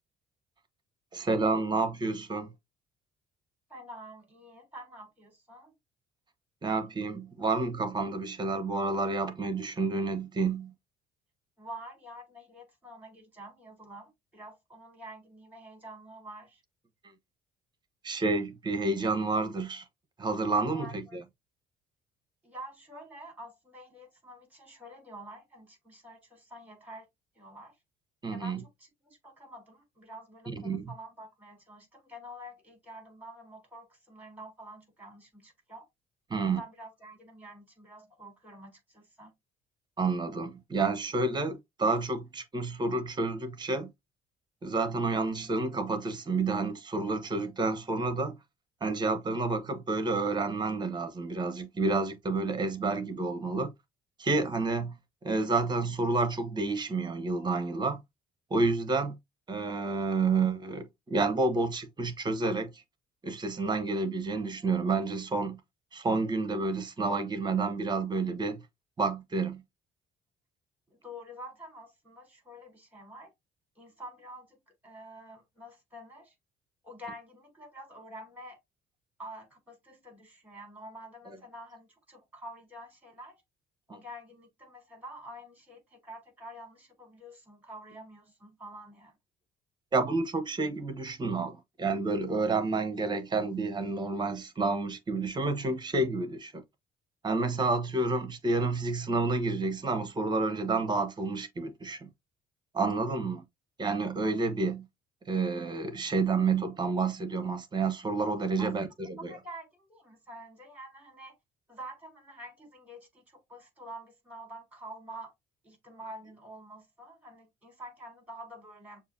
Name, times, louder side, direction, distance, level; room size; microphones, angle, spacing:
voice 1, 1.1-2.5 6.6-10.7 18.0-19.8 20.2-21.2 28.2-28.6 30.5-30.9 36.3-36.6 40.0-43.9 44.6-48.4 48.8-53.7 54.2-54.9 55.2-58.0 58.5-59.1 59.5-62.8 63.2-65.6 65.9-68.6 69.0-69.6 89.9-96.6 97.2-102.1 102.7-103.4 103.8-104.8 105.3-109.3, right 3 dB, 25° right, 1.0 m, -29 dB
voice 2, 3.7-5.7 11.6-16.6 20.7-21.2 22.4-27.1 27.3-27.8 28.3-35.9 36.4-39.3 70.9-73.3 73.7-74.6 74.8-76.3 76.8-78.6 79.2-83.4 83.9-89.2 108.6-108.7 109.0-111.4 111.7-115.3 115.6-119.0, right 1 dB, 10° right, 3.4 m, -47 dB
6.7 x 2.6 x 2.6 m
cardioid pair, 110°, 17 cm